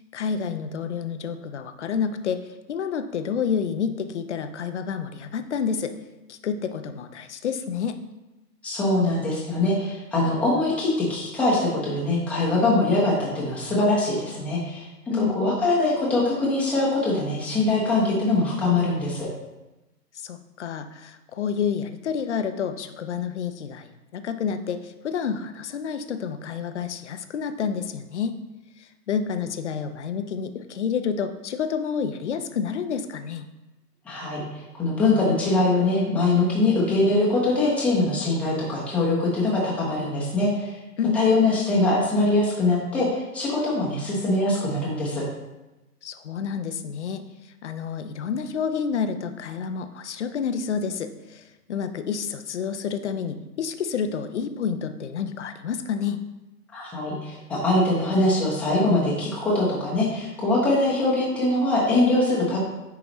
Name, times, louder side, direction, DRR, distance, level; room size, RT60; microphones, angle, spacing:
voice 1, 0.1-2.4 2.7-5.9 6.3-8.0 15.1-15.4 20.1-28.4 28.8-33.4 41.0-41.2 46.0-47.2 47.6-56.2, left 6 dB, 45° left, 9 dB, 0.6 m, -29 dB
voice 2, 8.6-14.9 15.1-19.3 34.1-40.7 41.1-45.2 56.7-62.7, left 2 dB, 5° left, -6 dB, 0.9 m, -23 dB
9.3 x 4.9 x 3.0 m, 1.0 s
hypercardioid pair, 150°, 48 cm